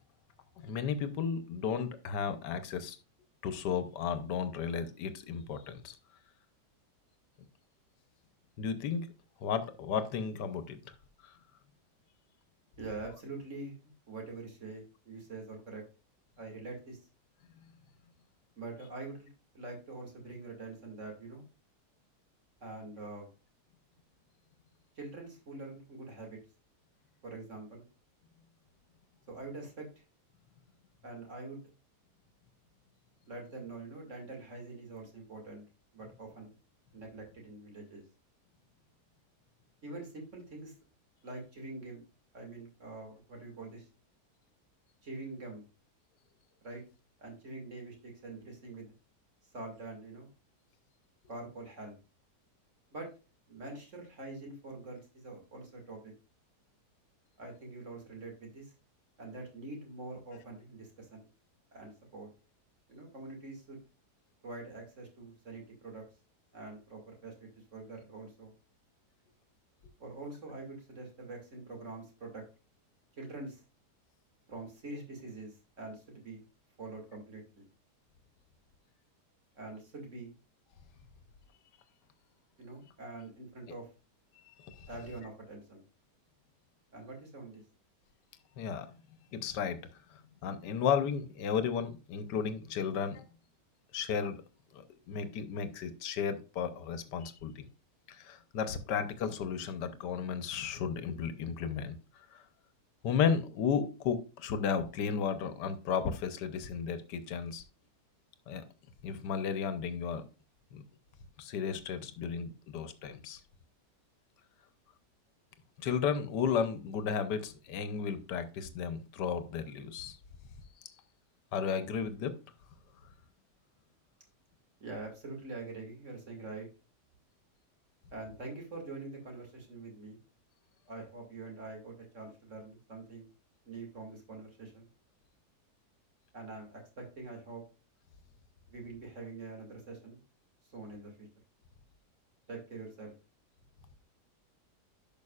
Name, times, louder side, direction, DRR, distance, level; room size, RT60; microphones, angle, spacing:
voice 1, 0.6-3.0 3.4-6.0 8.6-9.1 9.4-10.8 11.2-11.4 84.4-84.9 88.6-88.9 89.3-89.8 90.1-93.2 93.9-94.4 94.7-97.7 98.1-102.4 103.0-107.6 108.5-108.6 109.0-110.2 110.7-110.8 111.4-113.4 115.8-120.2 121.5-122.3, left 7 dB, 90° left, 11 dB, 1.4 m, -34 dB
voice 2, 12.8-15.8 16.4-17.0 18.6-21.5 22.6-23.3 25.0-26.4 27.2-27.8 29.3-30.0 31.0-31.6 33.3-35.6 35.9-36.5 36.9-38.0 39.8-40.7 41.2-42.0 42.3-43.9 45.0-45.6 46.6-46.8 47.2-48.9 49.5-50.3 51.3-52.0 52.9-53.1 53.5-56.1 57.4-58.7 59.2-61.2 61.7-62.3 62.9-63.8 64.4-66.0 66.5-68.5 70.0-72.4 73.2-73.6 74.5-76.4 76.8-77.6 79.6-80.3 82.6-83.9 84.9-85.8 86.9-87.6 124.8-126.7 128.1-130.2 130.9-133.3 133.7-134.9 136.3-137.6 138.7-140.2 140.7-141.3 142.5-143.1, right 3 dB, 45° right, 1 dB, 2.6 m, -45 dB
11.0 x 6.1 x 2.4 m, 0.32 s
omnidirectional pair, 1.8 m